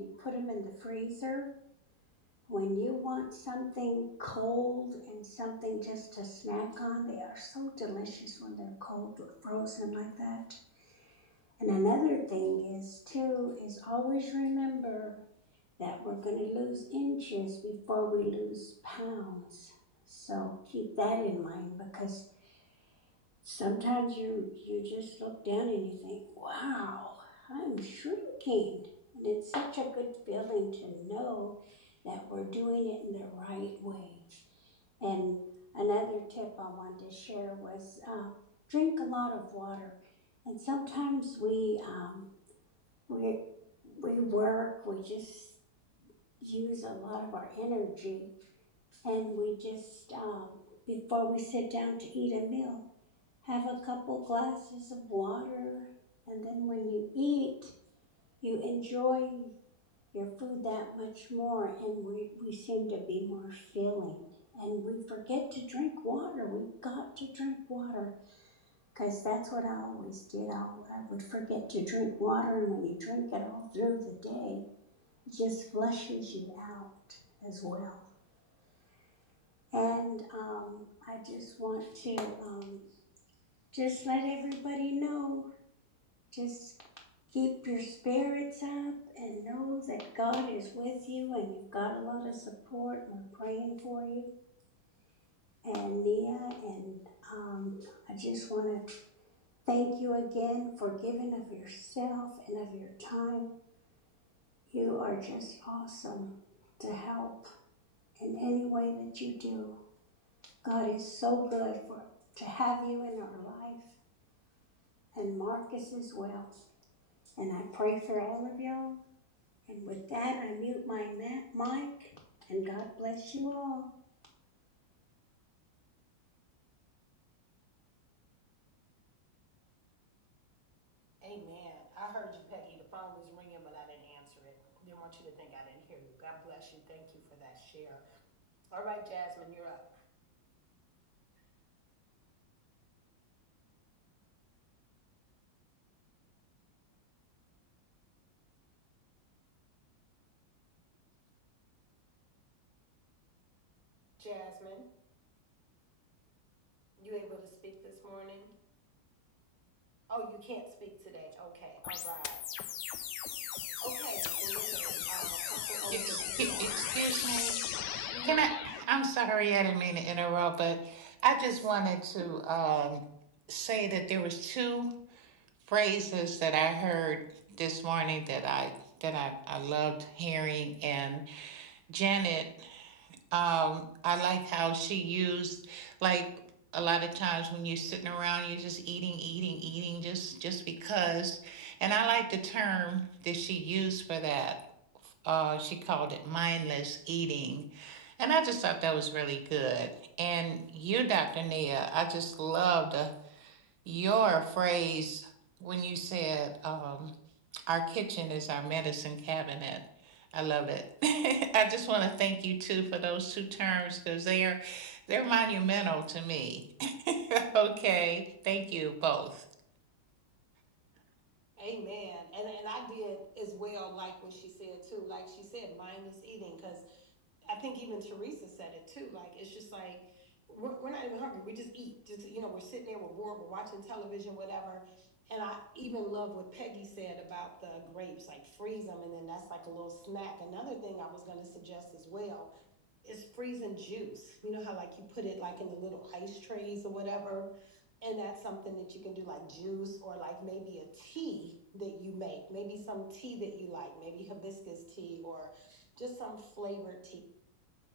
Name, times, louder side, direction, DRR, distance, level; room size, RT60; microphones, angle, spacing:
voice 1, 0.0-1.5 2.5-11.3 11.6-15.2 15.8-19.8 20.1-22.6 23.4-28.8 29.1-34.7 35.0-35.4 35.7-38.3 38.7-39.9 40.4-42.3 43.1-43.4 43.8-45.5 46.4-48.3 48.9-52.8 53.4-55.9 56.3-57.7 58.4-59.5 60.1-68.5 68.9-74.6 75.3-78.0 79.7-82.8 83.7-85.5 86.3-86.7 87.3-94.3 95.6-99.0 99.7-103.5 104.7-106.3 106.8-107.6 108.1-109.8 110.6-112.1 112.4-113.8 115.1-116.6 117.4-119.0 119.7-122.1 122.5-123.9, left 1 dB, 55° left, 1 dB, 0.6 m, -35 dB
voice 2, 131.2-137.1 137.3-138.2 138.7-140.0 154.2-154.8 157.0-158.5 160.1-162.4 163.8-166.5 168.1-168.5 221.6-227.1 227.4-242.6 243.0-257.2, right 2 dB, 30° right, 2 dB, 1.1 m, -43 dB
sound 1, 161.8-168.8, left 10 dB, 70° left, 1.1 m, -37 dB
voice 3, 165.9-173.1 173.5-175.3 175.7-177.2 177.5-178.7 179.0-186.3 186.7-194.6 195.2-199.9 200.2-203.6 203.9-205.3 205.6-207.1 207.5-219.4, right 7 dB, 90° right, 9 dB, 1.6 m, -32 dB
7.8 x 4.4 x 5.7 m, 0.72 s
omnidirectional pair, 2.1 m